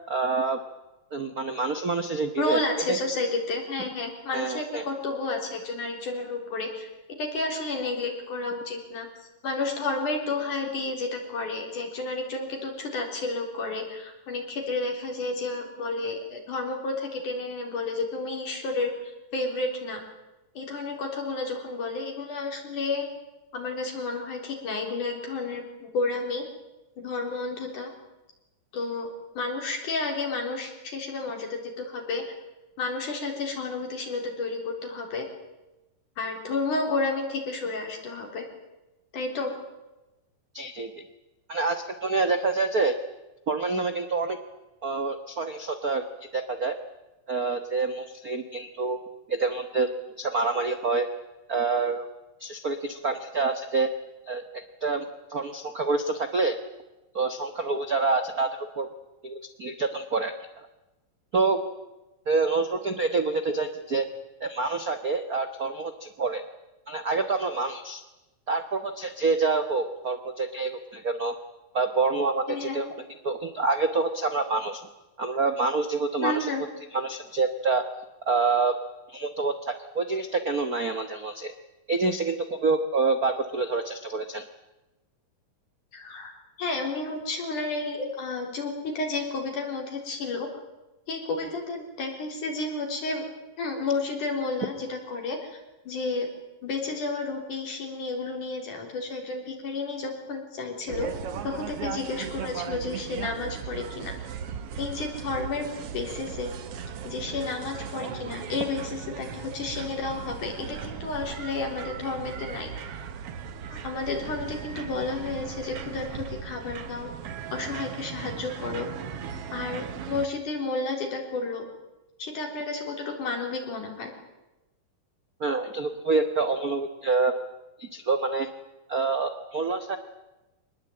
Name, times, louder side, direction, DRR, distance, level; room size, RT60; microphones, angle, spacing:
voice 1, 0.1-0.6 1.1-2.6 2.9-3.0 4.3-4.8 40.5-41.0 41.5-43.0 43.5-44.4 44.8-46.0 46.3-46.8 47.3-49.0 49.3-49.9 50.2-51.1 51.5-52.1 52.4-53.9 54.3-56.6 57.1-58.9 59.2-60.3 61.3-61.6 62.3-64.1 64.4-66.4 66.9-68.0 68.5-71.3 71.7-72.9 73.2-74.8 75.2-76.5 76.9-77.9 78.2-78.8 79.1-81.5 81.9-84.5 125.4-127.3 127.8-128.5 128.9-130.0, right 3 dB, 85° right, 8 dB, 0.8 m, -27 dB
voice 2, 2.4-6.9 7.2-20.0 20.6-23.1 23.5-26.5 27.0-27.9 28.7-29.1 29.4-32.2 32.8-35.3 36.2-38.5 39.1-39.5 72.5-72.8 76.2-76.6 85.9-90.5 91.1-93.2 93.6-96.3 96.6-101.1 101.4-104.1 104.8-106.5 107.0-112.7 113.7-117.1 117.5-118.9 119.5-121.7 122.2-124.1, left 3 dB, 65° left, 2 dB, 5.4 m, -31 dB
sound 1, 100.9-120.3, right 7 dB, 60° right, 1.8 m, -37 dB
25.0 x 20.0 x 8.8 m, 1.0 s
omnidirectional pair, 3.8 m